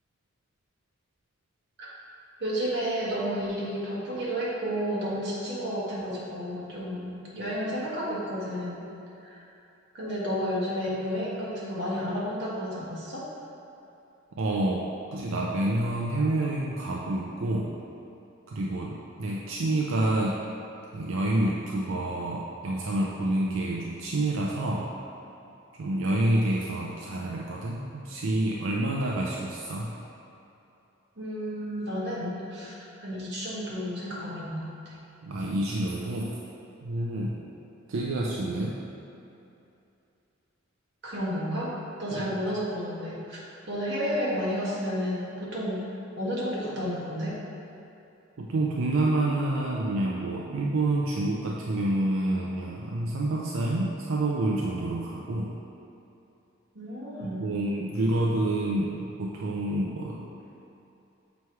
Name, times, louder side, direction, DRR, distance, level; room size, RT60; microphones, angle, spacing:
voice 1, 2.4-8.8 9.2-9.4 9.9-13.3 31.2-34.6 41.0-41.7 42.0-45.8 46.2-47.4 56.7-57.5, equal, 55° right, -7 dB, 1.4 m, -31 dB
voice 2, 14.4-17.7 18.5-20.4 20.9-24.9 25.8-29.9 35.2-36.4 36.8-37.4 37.9-38.8 42.1-42.2 48.4-55.5 57.2-60.3, right 1 dB, 85° right, -3 dB, 0.5 m, -28 dB
6.7 x 3.1 x 4.7 m, 2.8 s
head